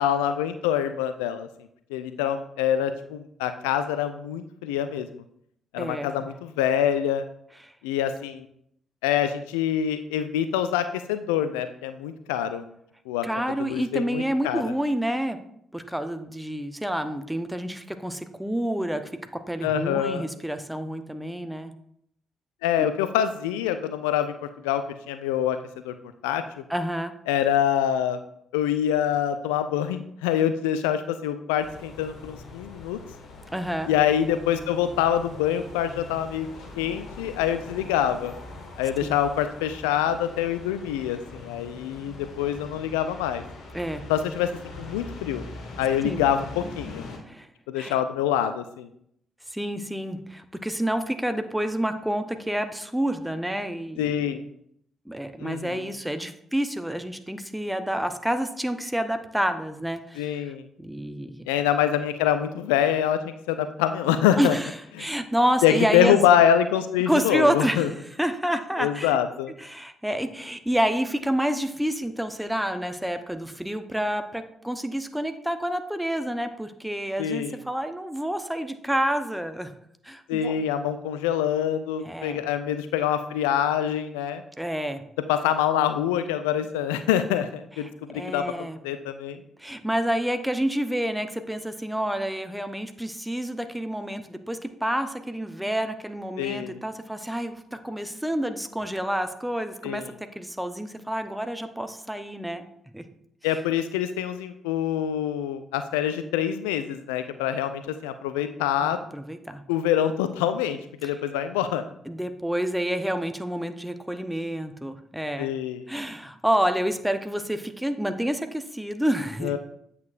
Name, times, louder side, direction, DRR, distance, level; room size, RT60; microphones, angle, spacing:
voice 1, 0.0-1.5 1.9-5.2 5.7-7.2 7.8-8.5 9.0-12.6 13.1-13.3 13.6-14.6 19.6-20.3 22.6-24.3 24.6-25.6 25.8-25.9 26.2-26.6 27.3-28.2 28.5-33.0 33.9-36.5 36.8-38.3 38.8-43.4 44.1-44.5 44.8-45.5 45.8-47.1 47.7-48.9 54.0-54.4 55.4-55.9 60.2-60.7 61.5-64.6 65.0-65.1 65.6-67.9 68.8-69.5 77.2-77.6 80.3-84.4 85.3-89.4 96.4-96.8 99.8-100.1 103.4-109.0 109.7-111.8 115.4-115.8 119.4-119.6, left 10 dB, 75° left, 10 dB, 0.3 m, -25 dB
voice 2, 5.8-6.1 7.6-7.7 13.2-15.4 15.7-19.0 19.5-21.7 22.8-22.9 26.7-27.1 33.5-33.9 39.0-39.1 43.7-44.0 46.0-46.2 47.3-47.5 47.8-48.0 49.5-54.3 55.1-61.4 64.4-64.7 65.0-66.2 67.1-69.2 69.6-79.7 80.0-80.6 82.0-82.4 84.6-85.0 88.1-88.8 89.6-100.0 100.3-102.7 102.9-103.0 108.8-109.6 112.1-115.5 115.9-119.6, right 1 dB, 5° right, 8 dB, 0.8 m, -28 dB
sound 1, 31.6-47.2, left 2 dB, 60° left, 1.3 m, -42 dB
8.2 x 6.8 x 2.5 m, 0.70 s
figure-of-eight pair, 40°, 0 cm